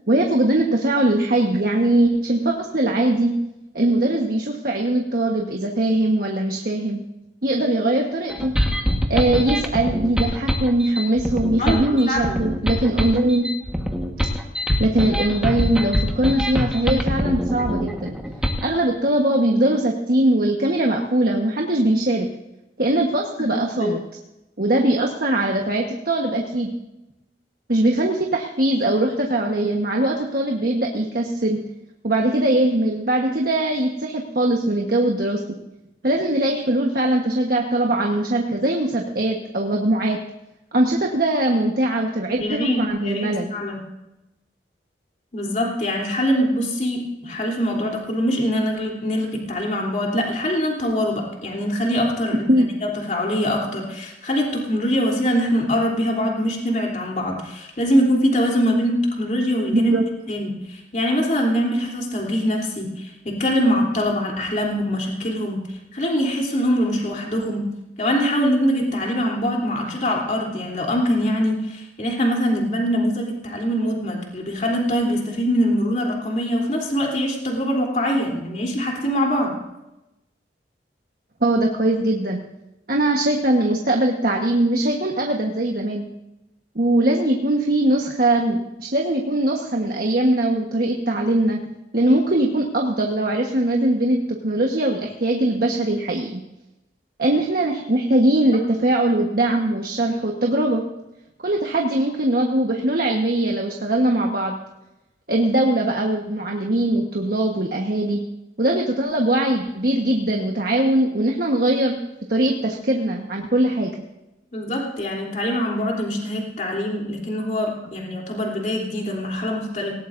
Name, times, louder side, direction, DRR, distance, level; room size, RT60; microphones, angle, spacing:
voice 1, 0.1-3.3 3.7-7.0 7.4-8.5 9.1-13.5 14.8-18.2 18.6-22.3 22.8-24.0 24.6-26.7 27.7-31.6 32.0-35.4 36.0-40.2 40.7-43.5 52.5-52.7 59.7-60.0 81.4-82.4 82.9-86.1 86.7-91.6 91.9-96.4 97.2-100.8 101.4-104.5 105.3-108.2 108.6-112.0 112.3-113.9, right 1 dB, 55° right, 0 dB, 1.4 m, -21 dB
sound 1, 8.3-18.7, equal, 5° right, 1.5 m, -24 dB
voice 2, 11.6-12.4 23.5-24.0 42.4-43.8 45.3-59.9 60.3-65.6 65.9-67.6 68.0-79.5 114.5-119.9, equal, 45° left, -1 dB, 3.4 m, -23 dB
18.5 x 18.0 x 2.7 m, 0.93 s
head